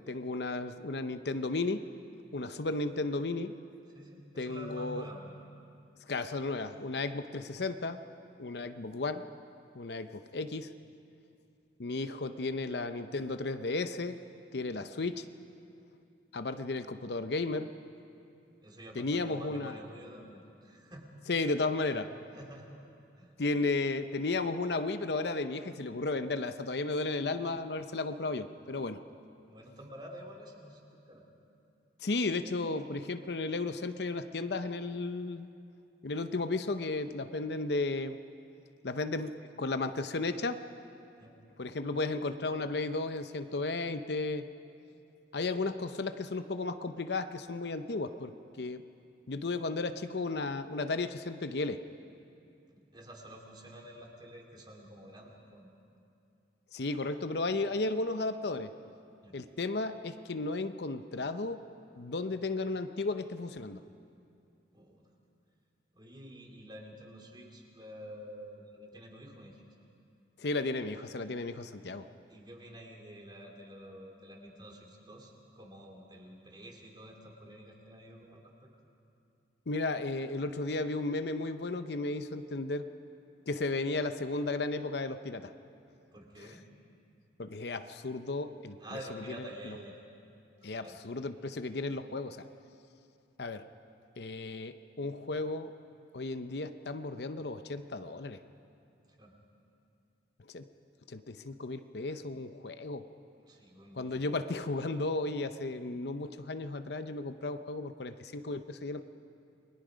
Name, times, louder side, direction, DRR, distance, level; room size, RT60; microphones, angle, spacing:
voice 1, 0.1-1.9 2.3-3.6 4.4-5.0 6.1-8.0 8.4-9.2 9.7-10.7 11.8-14.2 14.5-15.3 16.3-17.7 19.0-19.7 21.3-22.1 23.4-29.0 32.0-35.5 36.0-38.2 38.8-39.3 39.6-40.6 41.6-44.5 45.3-48.8 49.3-51.8 56.7-58.7 59.3-61.6 62.0-63.8 70.4-72.1 79.7-82.9 83.5-85.5 87.4-88.8 90.6-92.5 93.4-93.7 94.2-95.7 96.1-98.4 100.5-100.7 101.1-103.1 104.0-109.0, left 3 dB, 65° left, 10 dB, 0.7 m, -34 dB
voice 2, 3.9-5.3 14.8-14.9 18.5-21.1 21.9-22.0 22.3-22.7 23.2-23.3 29.0-29.1 29.5-31.2 41.2-41.3 52.7-55.8 59.2-59.4 64.7-65.1 65.9-69.6 72.3-78.7 86.1-86.6 88.8-90.0 90.6-91.0 99.2-99.4 103.4-104.2, equal, 25° right, 1 dB, 2.7 m, -49 dB
29.5 x 21.5 x 5.1 m, 2.6 s
head